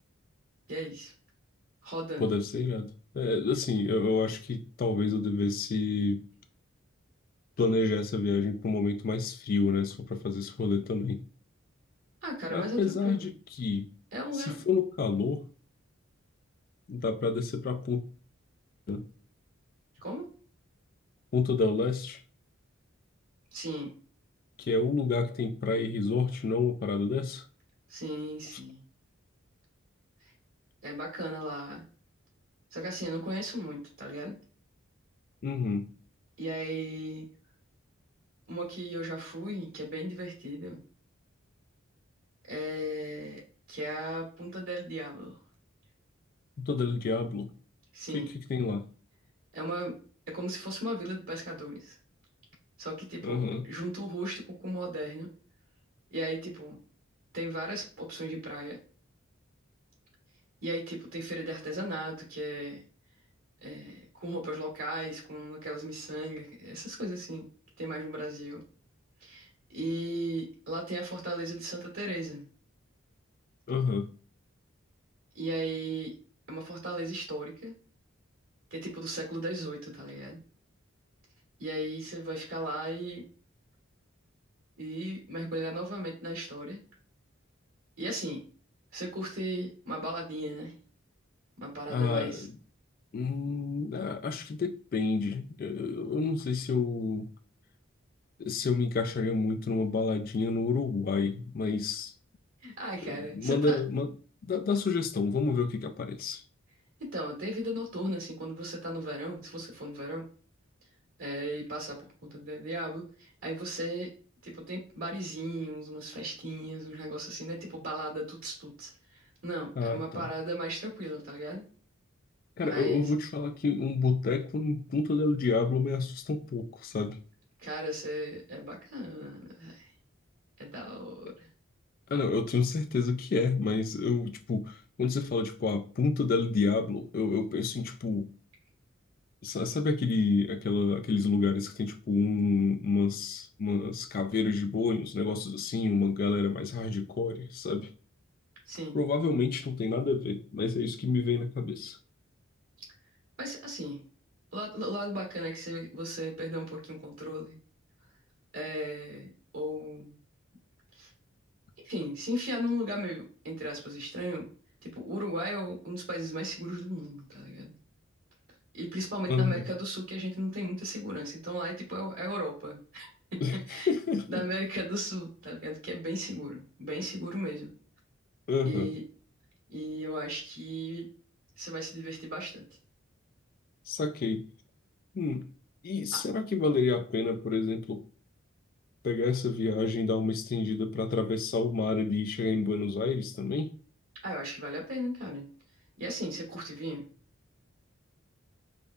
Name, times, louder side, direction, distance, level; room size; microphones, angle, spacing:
voice 1, 0.7-1.1 1.8-2.3 12.2-13.3 14.1-14.6 20.0-20.3 23.5-23.9 27.9-28.8 30.8-31.8 32.7-34.4 36.4-37.3 38.5-40.8 42.5-43.4 43.7-45.4 47.9-48.3 49.5-50.0 50.3-52.0 52.8-55.3 56.1-56.8 57.3-58.8 60.6-62.8 63.6-67.5 67.8-68.6 69.2-72.5 75.4-76.1 76.5-77.7 78.7-80.4 81.6-83.2 84.8-86.8 88.0-88.4 88.9-90.7 91.6-92.5 102.6-103.8 107.0-110.3 111.2-113.0 113.4-114.1 114.4-118.9 119.4-121.7 122.6-123.1 127.6-129.9 130.6-131.5 148.7-149.0 153.4-154.0 154.5-157.6 158.5-160.2 161.0-161.1 161.8-164.5 164.8-167.8 168.7-173.9 174.3-177.7 178.6-179.0 179.7-181.1 181.6-182.6 194.2-195.5 196.0-197.1, equal, 85° right, 1.7 m, -36 dB
voice 2, 2.2-6.2 7.6-11.2 12.5-13.3 13.6-13.9 14.7-15.4 16.9-18.0 18.9-19.1 21.3-22.2 24.6-27.4 35.4-35.9 46.6-47.5 48.1-48.9 53.2-53.6 73.7-74.1 91.9-92.5 93.1-97.3 98.4-102.1 103.0-104.1 104.5-106.4 119.8-120.3 122.6-127.2 131.2-131.3 132.1-138.3 139.4-147.9 148.9-152.0 169.3-169.7 173.4-174.4 178.5-178.9 183.9-184.4 185.1-185.5 185.8-188.0 189.0-193.7, left 4 dB, 45° left, 0.3 m, -29 dB
5.2 x 2.1 x 2.4 m
head